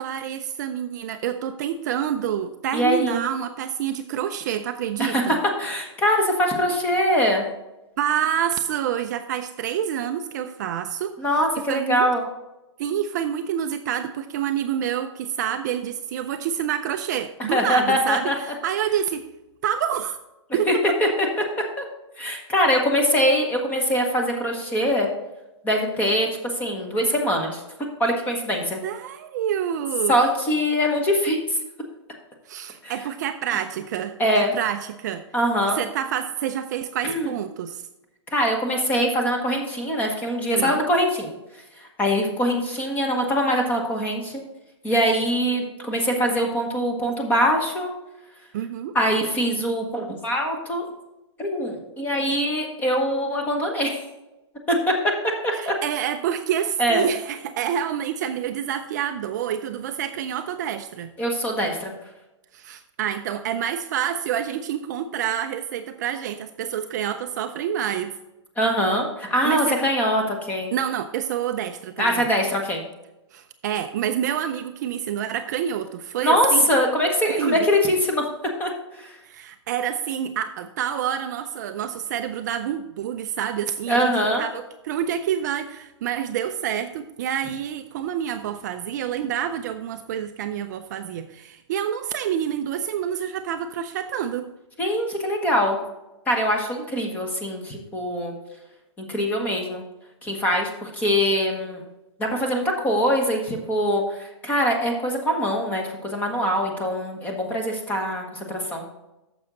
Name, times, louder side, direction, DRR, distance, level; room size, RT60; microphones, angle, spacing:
voice 1, 0.0-5.4 8.0-11.1 11.6-12.1 12.8-19.3 19.6-20.2 20.5-20.7 28.8-30.1 32.5-35.2 35.6-37.8 40.6-40.8 48.5-49.0 55.5-61.1 62.5-68.2 69.4-69.8 70.7-72.3 73.3-76.6 77.3-77.6 79.2-84.1 84.4-94.5, right 9 dB, 35° right, 7 dB, 0.4 m, -27 dB
voice 2, 2.7-3.2 5.0-7.4 11.2-12.3 17.5-18.3 20.7-20.8 21.0-21.1 21.4-21.5 21.8-21.9 22.2-25.1 25.6-27.6 28.0-28.8 30.1-31.6 32.8-32.9 34.2-34.5 35.3-35.8 37.0-37.3 38.3-41.3 41.8-44.4 44.8-47.9 48.9-50.9 51.4-54.1 54.7-55.0 55.4-55.7 56.8-57.0 61.2-61.9 68.6-70.7 72.0-72.8 76.2-78.3 78.6-79.1 83.9-84.4 94.8-95.8 96.3-98.3 99.0-99.8 100.2-101.8 102.2-108.8, equal, 10° left, 2 dB, 1.2 m, -23 dB
9.6 x 6.9 x 3.9 m, 0.97 s
hypercardioid pair, 160°, 15 cm